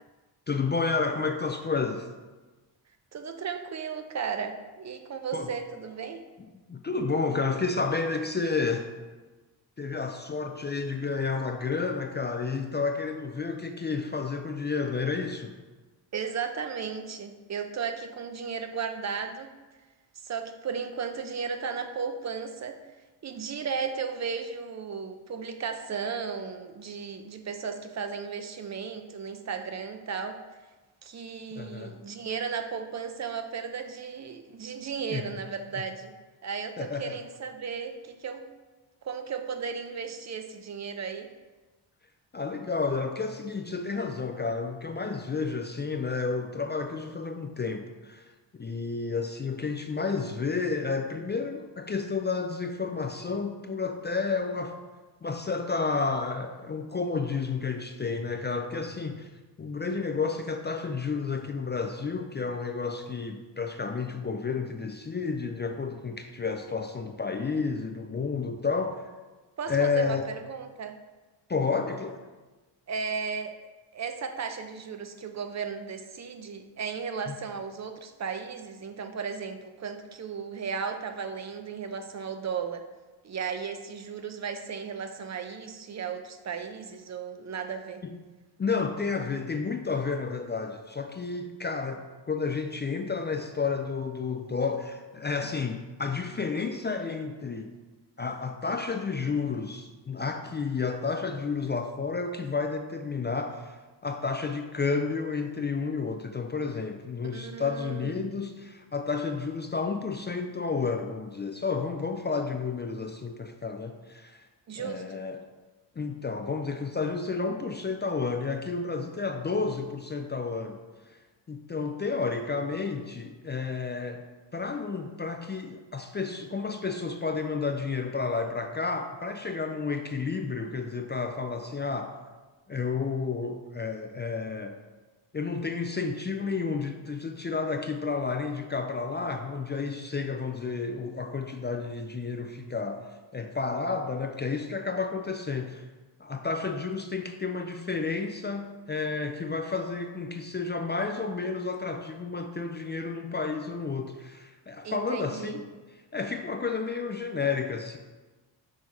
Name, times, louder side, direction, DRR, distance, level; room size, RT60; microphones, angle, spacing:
voice 1, 0.5-2.1 5.3-5.5 6.7-8.9 9.8-15.5 31.6-32.0 35.1-35.3 35.8-35.9 36.8-37.2 42.3-54.8 55.2-59.3 59.6-69.1 69.7-70.3 71.5-72.2 77.3-77.4 88.0-88.2 88.6-97.7 98.2-103.8 104.0-114.5 114.8-115.5 116.0-120.8 121.1-121.2 121.5-132.2 132.7-134.8 135.3-145.8 146.2-158.0, left 4 dB, 25° left, 6 dB, 0.4 m, -31 dB
voice 2, 3.1-6.2 16.1-19.5 20.2-22.8 23.2-30.4 31.0-36.1 36.4-38.5 39.0-41.3 69.6-71.0 72.9-73.6 73.9-82.8 83.2-88.0 107.2-108.2 114.7-115.2 154.8-155.6, right 6 dB, 35° right, 7 dB, 0.7 m, -35 dB
6.2 x 4.0 x 4.8 m, 1.2 s
cardioid pair, 75°, 48 cm